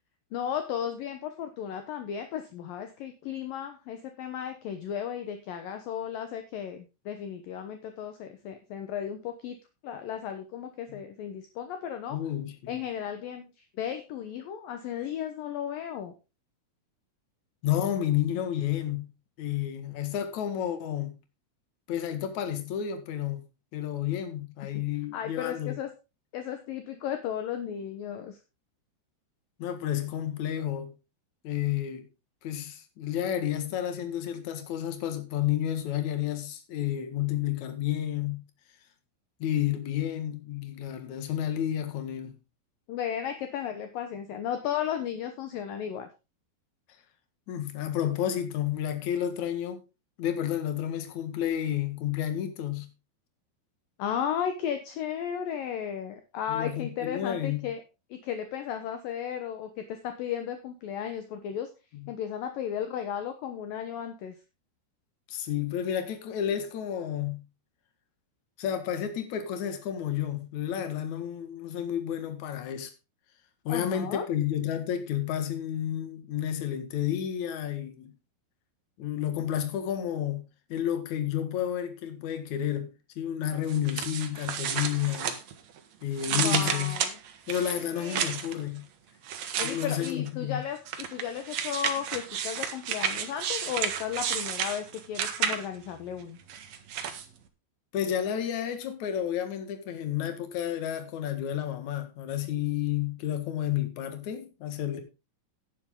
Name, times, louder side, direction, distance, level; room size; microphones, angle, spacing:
voice 1, 0.3-9.6 9.8-12.2 12.7-16.1 24.7-25.9 26.3-28.4 42.9-46.1 54.0-57.8 58.1-61.7 62.1-64.4 73.7-74.3 86.3-87.2 87.9-88.3 89.6-96.4, left 9 dB, 70° left, 2.2 m, -34 dB
voice 2, 12.1-12.7 17.6-19.1 19.4-21.1 21.9-23.4 23.7-25.8 29.6-30.9 31.4-32.1 32.4-38.4 39.4-42.4 47.5-49.8 50.2-52.9 56.5-57.6 65.3-67.4 68.6-72.9 73.6-78.1 79.0-80.4 80.7-85.4 86.0-87.0 87.5-88.8 89.6-90.6 97.9-105.0, left 10 dB, 55° left, 2.3 m, -31 dB
sound 1, 83.7-85.8 86.2-88.5 89.3-90.3 90.9-95.9 96.5-97.3, right 8 dB, 90° right, 1.5 m, -32 dB
11.0 x 10.5 x 3.8 m
omnidirectional pair, 5.3 m